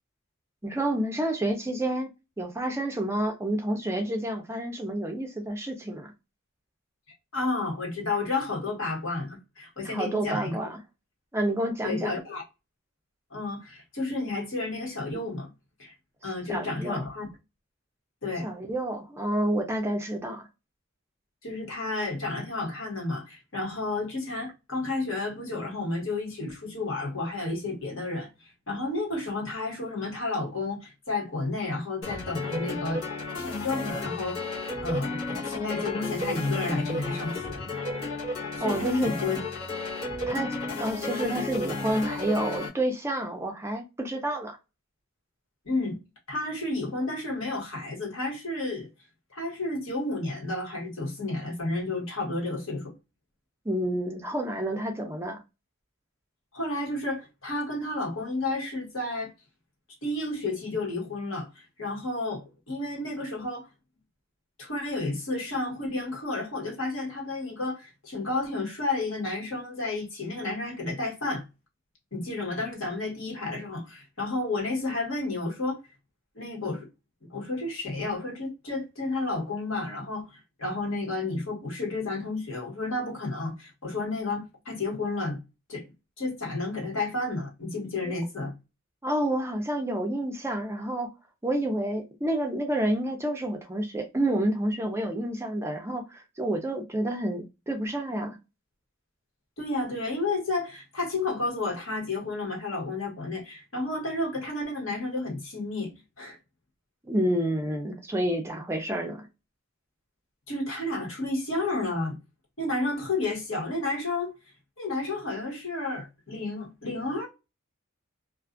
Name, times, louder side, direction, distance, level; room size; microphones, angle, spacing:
voice 1, 0.6-2.1 2.4-6.1 9.8-10.8 11.3-12.1 16.5-17.0 18.4-20.5 38.6-39.1 40.3-44.6 53.7-55.4 88.0-88.1 89.0-91.1 91.4-98.4 107.0-109.3, right 1 dB, 15° right, 0.4 m, -29 dB
voice 2, 7.3-10.6 11.8-12.4 13.3-15.5 15.8-15.9 16.2-17.3 18.2-18.5 21.4-33.0 33.4-34.4 34.8-37.6 38.5-39.4 45.6-46.0 46.3-48.9 49.3-52.9 56.5-59.3 60.0-63.7 64.6-71.4 72.1-75.8 76.3-76.9 77.3-80.3 80.6-85.4 85.7-85.9 86.2-88.5 99.6-105.9 106.2-106.4 110.5-112.2 112.6-114.3 114.8-117.3, left 2 dB, 65° left, 1.2 m, -31 dB
sound 1, 32.0-42.7, left 2 dB, 85° left, 1.0 m, -33 dB
2.4 x 2.3 x 2.4 m
head